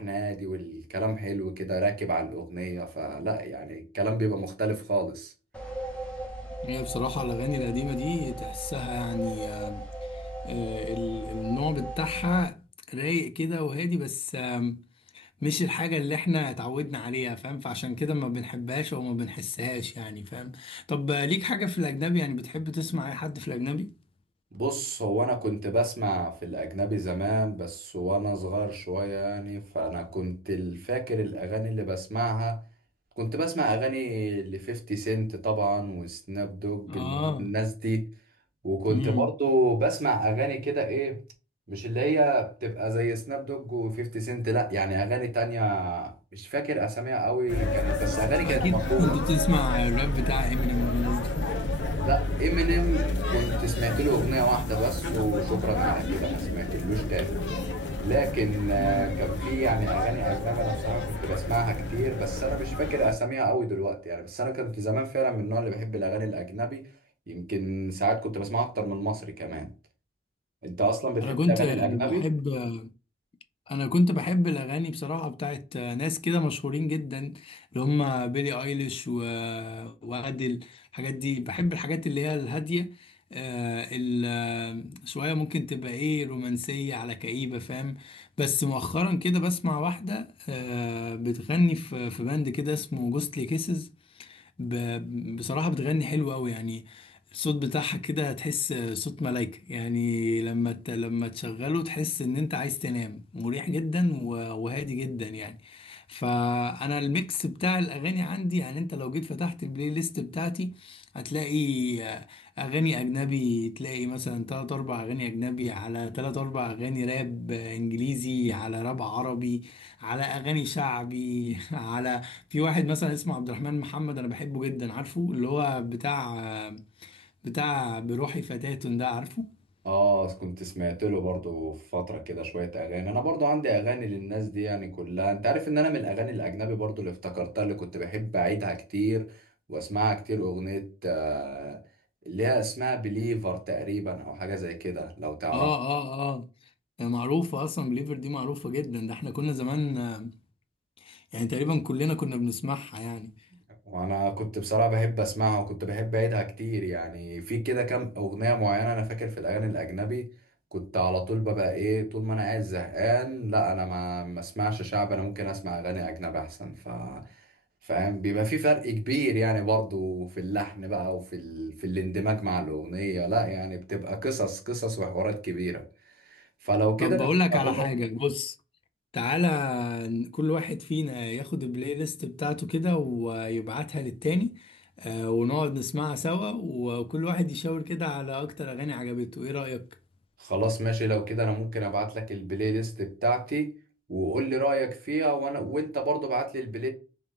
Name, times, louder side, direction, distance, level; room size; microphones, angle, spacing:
voice 1, 0.0-5.3 24.5-32.6 33.2-38.0 38.6-41.2 41.7-49.2 52.0-57.4 58.0-66.8 67.3-69.7 70.6-72.3 129.8-139.3 139.7-141.8 142.3-145.7 153.9-160.3 160.7-167.2 167.9-175.8 176.3-177.8 190.4-193.7 194.1-196.9, right 2 dB, 55° right, 0.9 m, -28 dB
sound 1, 5.5-12.4, right 1 dB, 5° left, 0.8 m, -37 dB
voice 2, 6.6-9.9 10.1-12.6 12.9-14.8 15.1-23.9 36.9-37.5 38.9-39.3 48.4-51.5 58.8-59.1 71.2-72.9 73.7-93.9 94.2-129.5 145.5-146.5 147.0-150.4 151.0-153.3 177.0-178.6 179.1-189.9, left 3 dB, 30° left, 0.3 m, -30 dB
sound 2, 47.5-63.1, left 2 dB, 75° left, 0.7 m, -29 dB
3.4 x 2.9 x 3.5 m
head